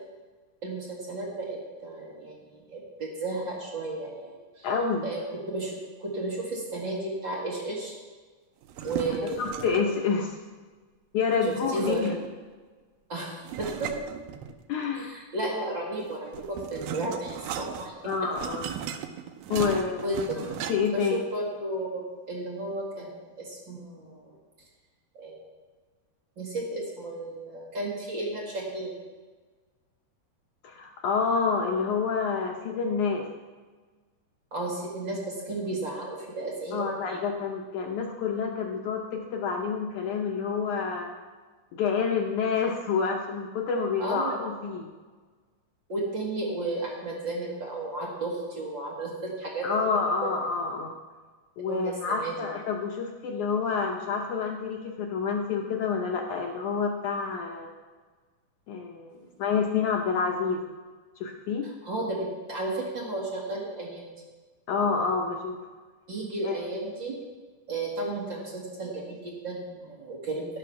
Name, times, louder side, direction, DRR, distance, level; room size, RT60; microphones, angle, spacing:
voice 1, 0.6-4.7 5.0-5.2 5.5-8.0 8.8-9.8 11.4-12.2 13.1-13.9 14.9-17.9 19.7-20.3 20.9-24.3 25.1-25.4 26.4-29.0 34.5-37.2 44.0-44.4 45.9-49.7 50.2-50.3 51.7-52.3 61.6-64.1 66.1-67.2 67.7-70.6, right 2 dB, 45° right, -2 dB, 1.7 m, -33 dB
voice 2, 4.6-5.1 9.4-10.4 11.1-12.1 14.7-15.1 18.0-18.6 19.5-21.2 30.6-33.3 36.7-41.1 41.7-44.9 49.6-50.9 51.6-57.7 58.7-59.1 59.4-60.6 61.2-61.7 64.7-65.6 66.4-66.6, left 5 dB, 75° left, 1 dB, 1.8 m, -28 dB
sound 1, 8.6-10.0 11.4-12.4 13.5-14.8 16.0-21.1, right 9 dB, 80° right, 2.4 m, -37 dB
17.5 x 5.9 x 5.8 m, 1.4 s
omnidirectional pair, 4.5 m